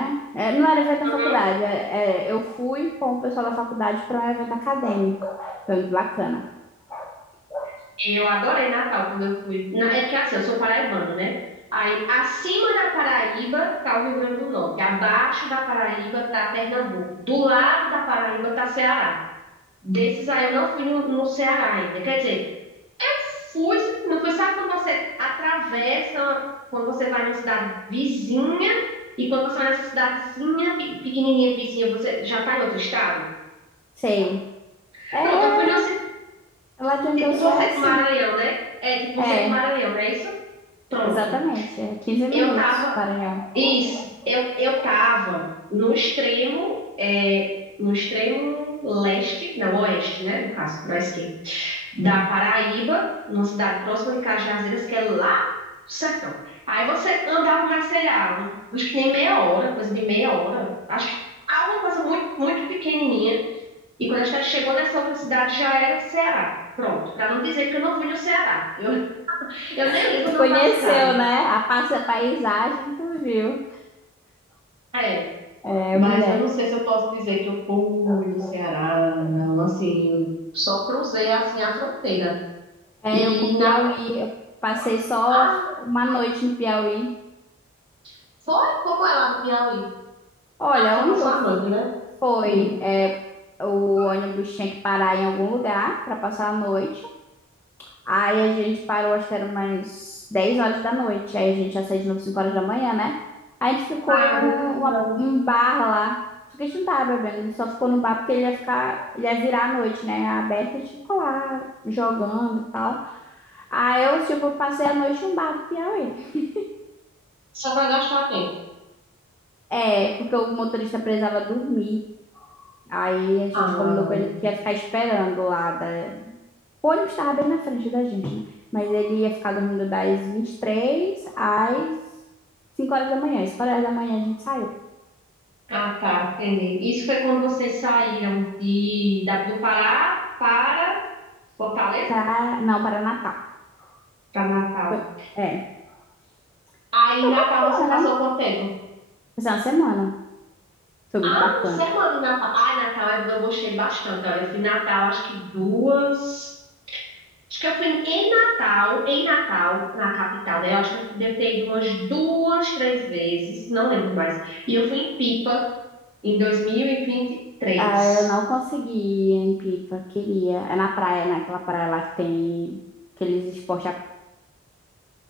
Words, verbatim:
É, não era evento da faculdade, é, é, eu fui com o pessoal da faculdade para um evento acadêmico, foi muito bacana. Eu adorei Natal quando eu fui, é que assim, eu sou paraibana, né? Aí, acima da Paraíba está o Rio Grande do Norte, abaixo da Paraíba está Pernambuco, do lado da Paraíba está Ceará. Desses aí eu não fui no, no Ceará ainda, quer dizer, eu fui, não foi, sabe quando você atravessa, quando você vai numa cidade vizinha, e quando você vai nessa cidadezinha pequenininha vizinha, você já está em outro estado? Sim. É, não, eu fui numa cidade, tipo você do Maranhão, né? É, tipo você do Maranhão, não é isso? Pronto. Exatamente, é quinze minutos eu tava, para Isso, eu, eu tava no extremo, é, no extremo leste, não, oeste, né, no caso, na esquerda, da Paraíba, numa cidade próxima de Cajazeiras, que é lá no sertão. Aí você andava mais rastreado, acho que nem meia hora, coisa de meia hora, acho que alguma coisa muito, muito pequenininha, e quando a gente chegou nessa outra cidade já era Ceará, pronto, pra não dizer que eu não fui no Ceará. Eu, Eu nem lembro. Conheceu, né? A parte da paisagem, tu viu. É. é mas eu não sei se eu posso dizer que eu fui no Ceará, não. Assim, eu só cruzei assim a fronteira. É, e eu no Piauí, eu passei só ah. uma noite no Piauí. Foi? Como é lá no Piauí? Olha, ah, foi uma noite, né? Foi. É, o ônibus tinha que parar em algum lugar para passar a noite. Aí a gente parou, acho que era umas dez horas da noite. Aí a gente já saiu de novo cinco horas da manhã, né? Aí a gente ficou ah, em um, um bar lá. Só que a gente não tava bebendo, a gente só ficou no bar porque ele ia ficar, ele ia virar a noite, né? Aberto, a gente ficou lá jogando e tal. Aí eu, tipo, passei a noite no bar do Piauí. Só vai gastar tempo? É, porque o motorista precisava dormir. Aí a gente ah, combinou com ele que ia ficar esperando lá da... O ônibus estava bem na frente da gente, né? Mas ele ia ficar dormindo das vinte e três às cinco horas da manhã. cinco horas da manhã a gente saiu. Ah, tá, entendi. Isso foi quando vocês saíram de, do Pará para Fortaleza? Para, não, para Natal. Para Natal. É. Aí em Natal você passou quanto tempo? Passei uma semana. Foi muito ah, bacana. Uma semana em Natal. Ah, Natal eu gostei bastante. Eu fui em Natal acho que duas... Acho que eu fui em Natal, em Natal, na capital, né? Eu acho que eu devo ter ido umas duas, três vezes, não lembro mais. E eu fui em Pipa em dois mil e vinte e três. Ah, eu não consegui ir em Pipa, queria. É na praia, naquela praia lá que tem aqueles esportes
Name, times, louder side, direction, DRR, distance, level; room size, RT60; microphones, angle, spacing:
voice 1, 0.0-6.4 6.9-7.1 7.5-7.8 17.6-17.9 34.0-34.4 35.1-35.9 36.8-38.0 39.2-39.6 41.0-43.8 69.8-73.6 75.6-76.4 78.1-78.5 79.2-79.3 83.0-84.3 84.6-85.5 85.9-87.1 90.6-91.3 92.2-93.2 93.6-96.9 98.1-103.1 103.6-106.2 106.6-113.2 113.5-116.7 119.7-122.0 122.9-126.4 126.8-128.4 128.7-131.9 132.8-134.7 142.1-143.3 144.9-145.0 145.4-145.6 147.2-148.1 149.4-150.1 151.1-151.8 167.8-172.8 173.2-173.9, left 1 dB, 10° left, 1 dB, 0.4 m, -23 dB
voice 2, 1.0-1.4 8.0-11.3 11.7-19.2 19.8-22.4 23.0-26.4 26.7-28.9 29.2-33.3 34.9-35.8 37.2-38.5 38.8-40.3 40.9-41.3 42.3-42.9 43.5-45.4 45.7-47.5 47.8-55.5 55.9-56.3 56.7-61.2 61.5-63.4 64.0-66.5 66.8-69.0 69.3-71.0 74.9-75.2 75.9-80.3 80.5-82.3 83.1-83.8 85.3-85.6 88.5-89.8 90.7-90.9 91.2-91.9 92.4-92.7 104.1-105.2 117.5-118.4 123.5-124.4 135.7-140.1 140.4-141.0 141.6-142.1 144.3-145.0 146.9-148.7 151.2-156.5 156.9-157.0 157.6-165.6 166.2-167.2 167.6-168.2, equal, 25° right, -5 dB, 1.8 m, -22 dB
6.8 x 3.6 x 5.4 m, 0.97 s
head